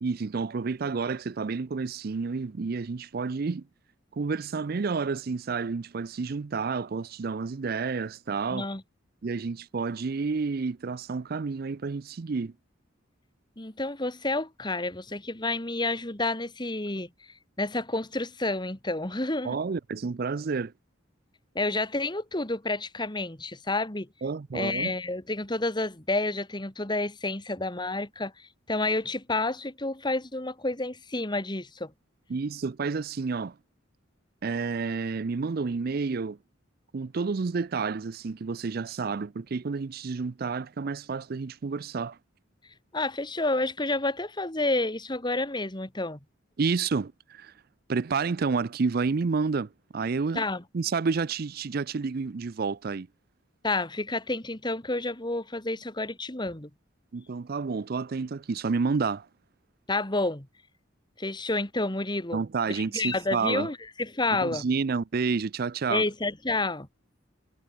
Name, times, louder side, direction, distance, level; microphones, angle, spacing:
voice 1, 0.0-3.6 4.1-8.7 9.2-12.5 19.4-20.7 24.2-24.9 32.3-33.6 34.4-36.4 36.9-42.2 46.6-47.5 47.9-50.4 50.7-53.1 57.1-59.3 62.3-63.7 64.3-66.0, right 4 dB, 50° right, 0.5 m, -30 dB
voice 2, 8.5-8.8 13.6-17.1 17.6-19.6 21.6-24.1 24.5-31.9 42.9-46.2 50.3-50.6 53.6-56.7 59.9-60.5 61.2-62.4 62.7-64.6 65.9-66.9, left 2 dB, 20° left, 1.9 m, -29 dB
head